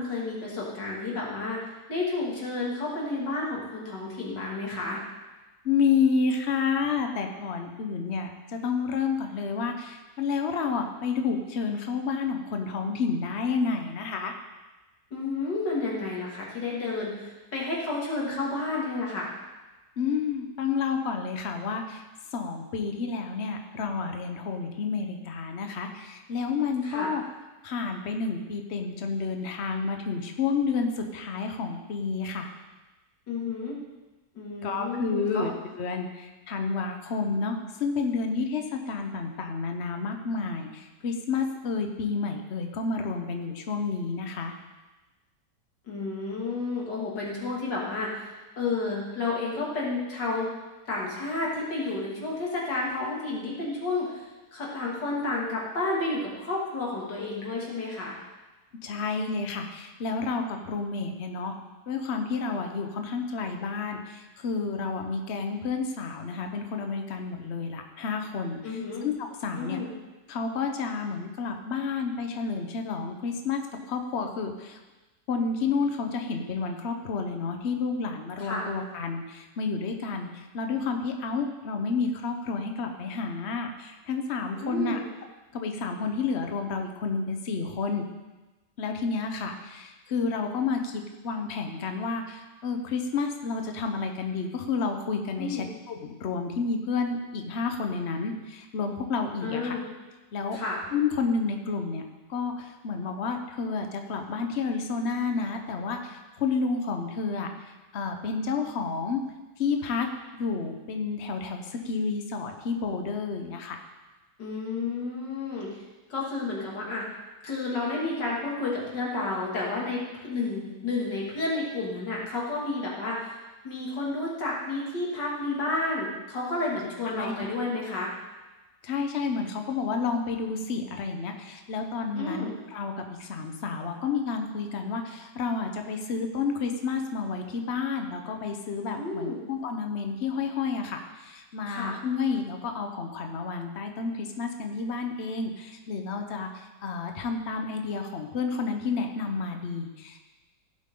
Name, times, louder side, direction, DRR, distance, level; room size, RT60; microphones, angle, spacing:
voice 1, 0.0-5.0 15.1-19.3 26.8-27.1 33.3-33.8 34.3-35.5 45.9-50.5 50.9-58.1 68.6-69.1 69.6-69.9 78.4-78.7 84.6-85.0 95.4-95.7 99.4-99.8 100.5-100.8 114.4-115.7 116.1-117.0 117.4-123.3 123.6-128.1 132.1-132.5 139.0-139.4 141.7-141.9, left 3 dB, 85° left, -4 dB, 3.2 m, -31 dB
voice 2, 5.6-14.3 20.0-22.0 22.3-27.2 27.6-32.5 34.6-35.5 35.8-44.5 58.8-61.5 61.9-69.8 70.3-74.8 75.3-85.0 85.5-88.0 88.8-99.7 100.3-100.6 100.9-102.0 102.3-109.2 109.6-110.1 110.3-113.8 127.1-127.3 128.8-150.2, left 5 dB, 45° left, 4 dB, 1.1 m, -30 dB
16.0 x 7.9 x 3.8 m, 1.2 s
omnidirectional pair, 1.8 m